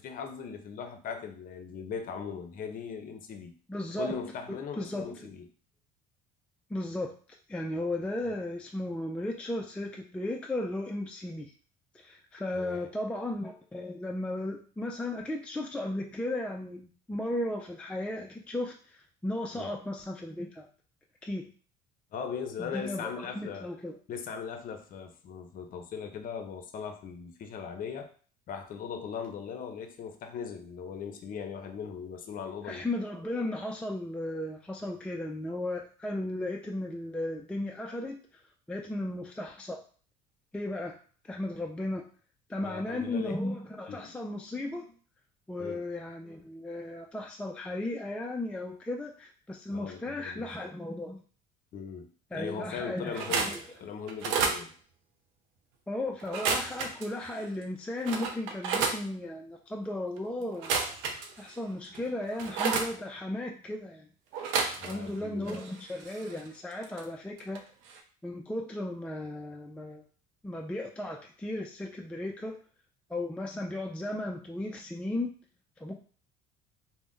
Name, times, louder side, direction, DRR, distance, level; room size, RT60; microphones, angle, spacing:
voice 1, 0.0-3.5 4.0-5.5 12.5-12.9 19.5-19.7 22.1-23.7 24.1-28.1 28.5-32.8 42.6-43.4 43.9-44.1 45.6-45.8 49.7-50.5 51.7-53.5 53.8-54.7 64.8-65.6, left 6 dB, 45° left, 6 dB, 0.6 m, -39 dB
voice 2, 3.7-5.2 6.7-7.2 7.5-11.5 11.9-20.7 21.2-21.5 22.6-24.0 32.6-38.2 38.7-39.8 40.5-41.0 41.2-42.1 42.5-44.9 45.5-51.2 52.3-53.6 55.9-60.8 61.4-64.1 64.4-64.5 64.9-67.6 68.2-70.0 70.4-72.6 73.1-75.3 75.8-76.0, left 1 dB, 5° left, 1 dB, 0.3 m, -35 dB
sound 1, 53.1-53.6 54.1-54.6 56.2-57.1 57.6-57.7 58.1-59.0 60.5-61.5 61.9-62.9 64.3-65.2 65.4-67.0 67.4-67.6 67.9-68.0, right 5 dB, 75° right, 0.5 m, -31 dB
2.4 x 2.1 x 3.5 m, 0.42 s
supercardioid pair, 90°, 19 cm